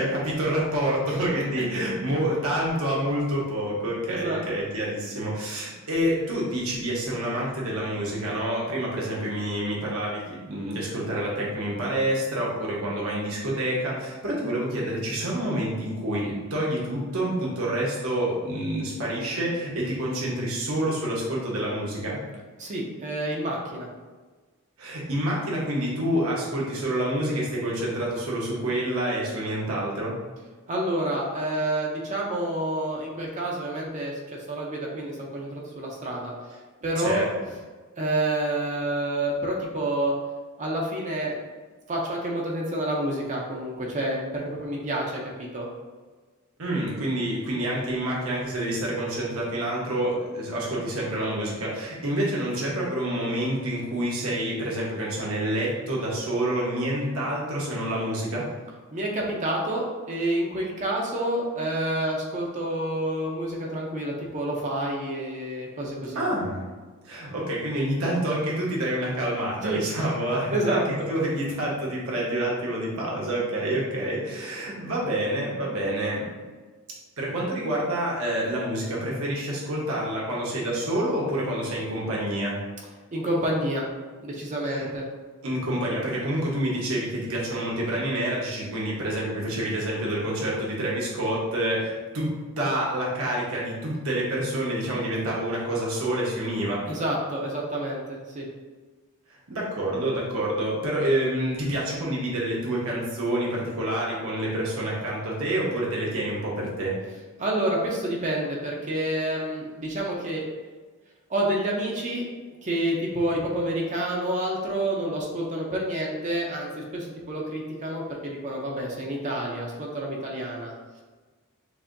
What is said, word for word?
capito il rapporto, quindi mo- tanto a molto poco, ok, Esatto. ok, chiarissimo. E tu dici di essere un amante della musica, no? Prima per esempio mi, mi parlavi di, di ascoltare la techno in palestra oppure quando vai in discoteca, però ti volevo chiedere, ci sono momenti in cui togli tutto, tutto il resto mh, sparisce e ti concentri solo sull'ascolto della musica? Sì, eh, in macchina. In macchina quindi tu ascolti solo la musica e stai concentrato solo su quella e su nient'altro? Allora, eh, diciamo in quel caso ovviamente che sto alla guida, quindi sono concentrato sulla strada, però, Certo. eh, però tipo alla fine faccio anche molta attenzione alla musica comunque, cioè perché proprio mi piace, capito? Mm, quindi, quindi anche in macchina, anche se devi stare concentrato in altro, eh, ascolti sempre la musica. Invece non c'è proprio un momento in cui sei, per esempio, che ne so, nel letto da solo, nient'altro se non la musica? Mi è capitato e in quel caso eh, ascolto musica tranquilla, tipo lo-fi e cose così. Ah, ok, quindi ogni tanto anche tu ti dai una calmata, Sì, diciamo, eh. Anche tu esatto. ogni tanto ti prendi un attimo di pausa, ok, ok. Va bene, va bene. Per quanto riguarda eh, la musica, preferisci ascoltarla quando sei da solo oppure quando sei in compagnia? In compagnia, decisamente. In compagnia, perché comunque tu mi dicevi che ti piacciono molto i brani energici, quindi per esempio mi facevi l'esempio del concerto di Travis Scott, eh, tutta la carica di tutte le persone, diciamo, diventava una cosa sola e si univa. Esatto, esattamente, sì. D'accordo, d'accordo. Però ehm, ti piace condividere le tue canzoni particolari con le persone accanto a te oppure te le tieni un po' per te? Allora, questo dipende perché mh, diciamo che ho degli amici che tipo hip hop americano o altro non lo ascoltano per niente, anzi spesso tipo lo criticano perché dicono vabbè sei in Italia, ascolta roba italiana.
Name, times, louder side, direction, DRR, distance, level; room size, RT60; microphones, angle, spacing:
voice 1, 0.0-22.2 24.8-30.2 37.0-37.3 46.6-58.5 66.1-66.7 67.0-70.8 71.1-76.3 77.2-82.6 84.6-84.8 85.4-96.9 99.3-107.0, right 1 dB, 75° right, -4 dB, 1.2 m, -28 dB
voice 2, 4.1-4.4 22.6-23.9 30.7-36.3 36.8-37.3 38.0-40.2 40.6-41.3 41.9-45.7 58.9-66.2 69.6-69.9 70.5-70.8 83.1-83.9 84.2-85.1 96.9-98.5 107.4-110.4 111.3-112.3 112.6-120.7, right 1 dB, 35° right, -2 dB, 0.7 m, -28 dB
6.8 x 2.7 x 2.6 m, 1.3 s
head